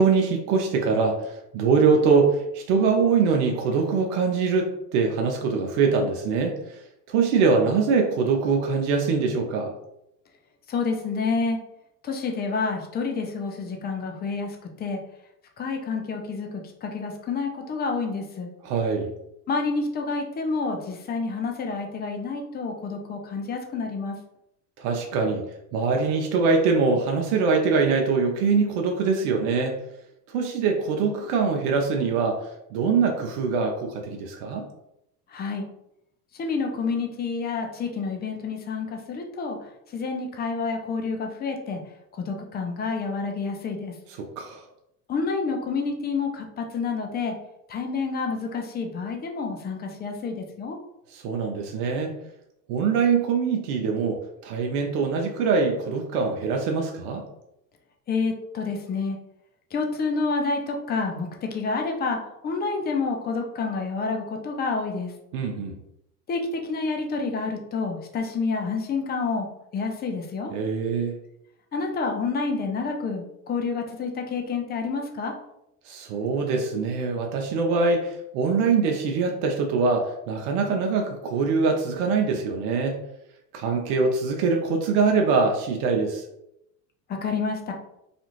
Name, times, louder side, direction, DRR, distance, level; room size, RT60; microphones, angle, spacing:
voice 1, 0.0-6.8 7.1-9.7 18.6-19.1 24.8-25.4 25.7-29.8 30.3-32.4 32.7-34.7 44.2-44.6 51.1-52.1 52.7-57.2 65.3-65.8 70.5-71.1 75.9-83.0 83.5-86.2, right 4 dB, 65° right, 2 dB, 0.7 m, -23 dB
voice 2, 10.7-11.6 12.0-15.0 15.6-18.5 19.5-24.2 35.3-35.6 36.4-39.6 39.9-41.8 42.2-43.9 45.1-47.3 47.7-50.8 58.1-59.2 59.7-65.1 66.3-69.5 69.7-70.5 71.7-75.3 87.2-87.7, left 4 dB, 20° left, 2 dB, 0.4 m, -28 dB
2.4 x 2.4 x 3.0 m, 0.82 s
hypercardioid pair, 85°, 49 cm